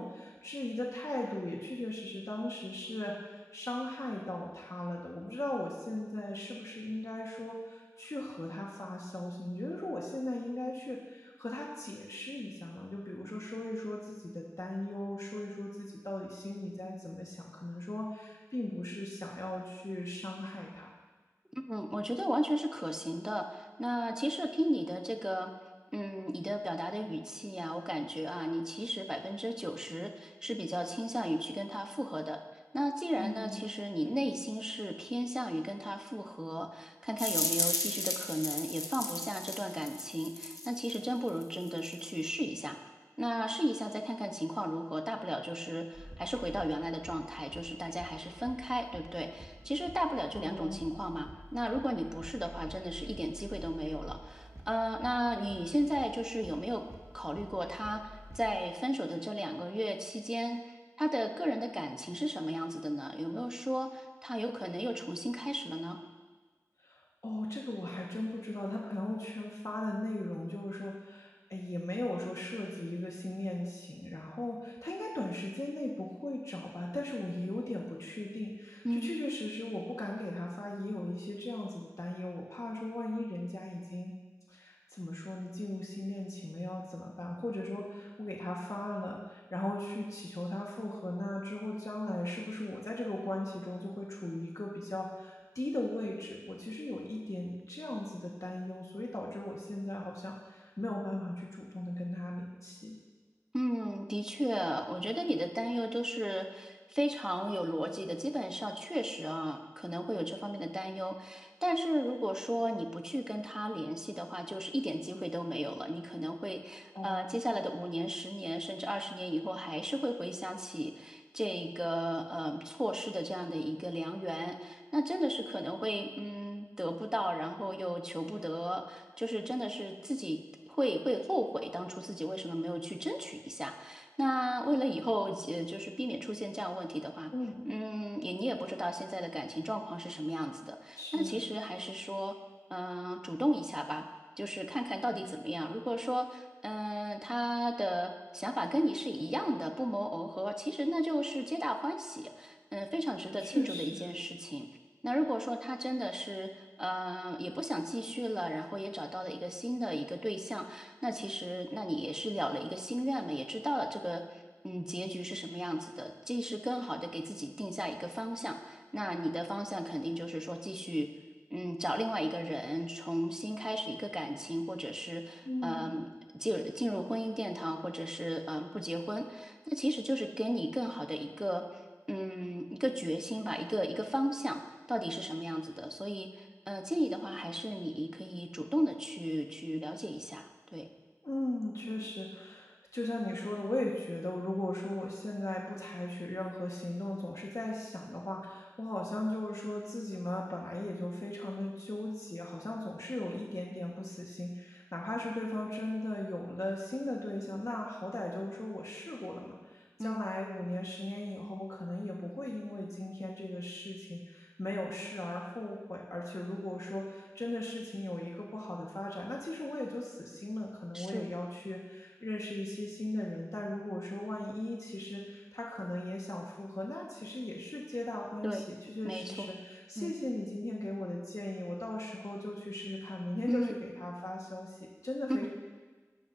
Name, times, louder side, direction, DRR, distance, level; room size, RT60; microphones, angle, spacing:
voice 1, 0.0-20.9 33.2-33.7 50.3-50.8 66.8-84.1 84.5-103.0 116.9-117.3 137.3-137.7 140.9-141.4 153.4-153.9 175.4-175.9 191.2-235.5, left 1 dB, 65° left, -2 dB, 1.6 m, -38 dB
voice 2, 21.7-25.5 25.9-32.4 32.7-42.8 43.2-56.8 57.1-58.0 58.3-60.6 61.0-66.0 78.8-79.1 103.5-130.4 130.7-137.3 137.6-142.3 142.7-144.1 144.4-154.7 155.0-156.5 156.8-171.1 171.5-176.1 176.4-181.8 182.1-184.6 184.9-190.9 210.0-210.2 220.9-221.3 228.4-228.6 229.0-229.5 230.0-230.1 233.5-233.7 235.3-235.5, equal, 10° right, 3 dB, 1.1 m, -35 dB
sound 1, 37.2-41.0 41.3-42.1, left 2 dB, 85° left, 1.0 m, -34 dB
sound 2, 45.9-58.5, right 1 dB, 65° right, 2.0 m, -50 dB
19.0 x 12.0 x 2.8 m, 1.3 s
wide cardioid pair, 45°, 6 cm